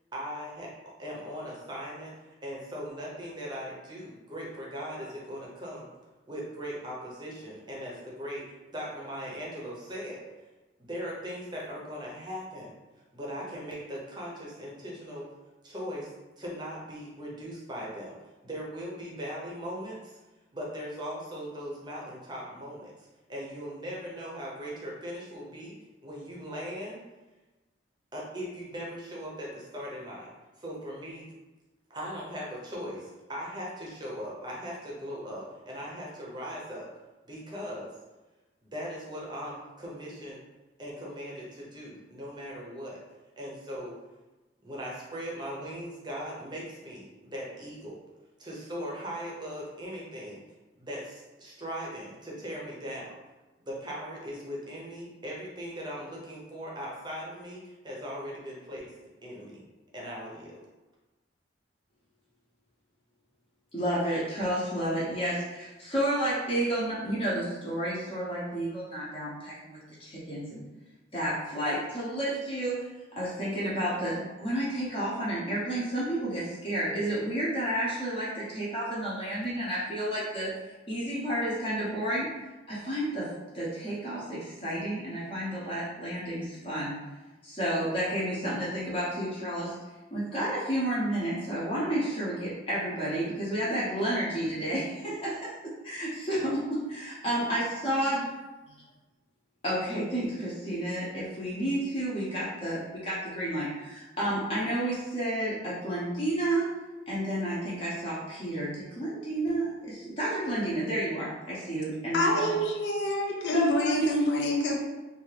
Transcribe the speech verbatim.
I ha- am on assignment, and so nothing that I do great for God isn't going to come with great opposition. And as the great doctor Maya Angelou said, there are things that are going to happen, but I can make the conscious, intentional choice to not be reduced by them. There will be valley moments, but there's also those mountaintop moments. And you'll never know how great your finish will be when you land uh, if you never show up at the starting line. So for me, I don't have a choice. I have to show up. I have to glow up, and I have to rise up because that is what I'm commissioned and commanded to do, no matter what. And so when I spread my wings, God makes me that eagle to soar high above anything that's striving to tear me down. The power is within me. Everything that I'm looking for outside of me has already been placed in me, and I will yield. Love it, trust, love it. Yes, soar like the eagle. You know the story. Soar like the eagle, not down pecking with the chickens, and that flight to lift you. I was thinking about the when I take off on an airplane. Some people get scared. Is it weird that I actually like the takeoff and the landing, and I feel like the easy part is kind of boring? I find the the takeoffs exciting, and I find the la- landings fun. So that gave me something to think about too, Charles. We've got a few more minutes, so I want to make sure we get everybody because we have that Glenergy today. so um, I saw. Okay, thanks, Christina. If we need to, we got the we got the green light. Um, I know we said a Glendina, and then I think I saw Peter. Did Glendina? Is Doctor Glendina? There you are. I see you. And Hi, good morning. Good morning. Good morning. Good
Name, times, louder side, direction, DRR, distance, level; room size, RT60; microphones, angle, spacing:
voice 1, 0.1-0.7 1.0-5.9 6.3-8.5 8.7-10.2 10.8-12.7 13.1-15.3 15.6-18.2 18.4-20.2 20.5-27.0 28.1-30.3 30.6-31.3 31.9-36.9 37.2-37.9 38.6-40.4 40.8-43.0 43.4-43.9 44.6-48.0 48.4-50.4 50.8-53.1 53.6-58.9 59.2-59.6 59.9-60.6, equal, 20° right, -4 dB, 0.7 m, -39 dB
voice 2, 63.7-70.6 71.1-72.8 73.2-80.5 80.9-82.3 82.7-83.3 83.5-86.9 87.4-89.7 90.1-95.4 95.8-98.3 99.6-106.7 107.1-112.6 113.5-114.3, right 1 dB, 30° left, -8 dB, 0.8 m, -31 dB
voice 3, 112.1-114.8, left 1 dB, 60° left, 0 dB, 0.5 m, -27 dB
3.5 x 2.5 x 3.2 m, 1.2 s
head